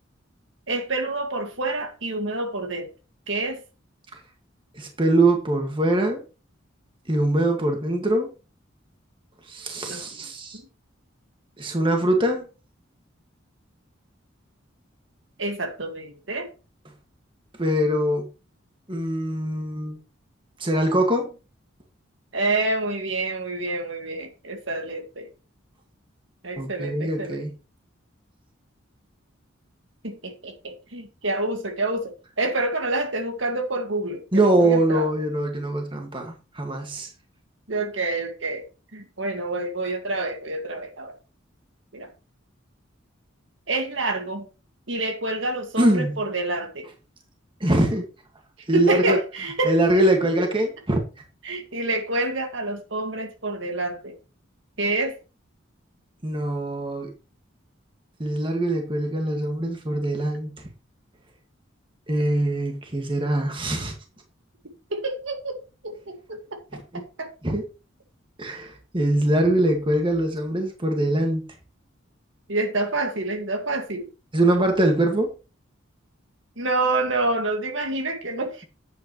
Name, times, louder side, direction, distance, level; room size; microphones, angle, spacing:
voice 1, 0.7-2.9 3.3-3.6 9.9-10.0 15.4-16.5 22.3-25.3 26.4-27.4 30.0-35.1 37.7-38.6 38.9-41.1 41.9-42.1 43.7-44.5 44.9-46.9 48.7-49.7 50.4-50.5 51.4-54.1 54.8-55.2 64.9-66.6 66.9-67.3 72.5-74.1 76.6-78.6, right 2 dB, 70° right, 2.0 m, -27 dB
voice 2, 4.8-6.2 7.1-8.3 9.5-10.6 11.6-12.4 17.6-18.3 18.9-20.0 20.6-21.3 26.6-27.5 34.3-37.1 45.8-46.1 47.6-48.1 48.7-49.2 49.7-51.0 56.2-57.1 58.2-60.5 62.1-63.9 66.9-67.0 67.4-67.6 68.4-71.4 74.3-75.3, right 1 dB, 25° right, 1.9 m, -23 dB
9.7 x 8.7 x 3.1 m
head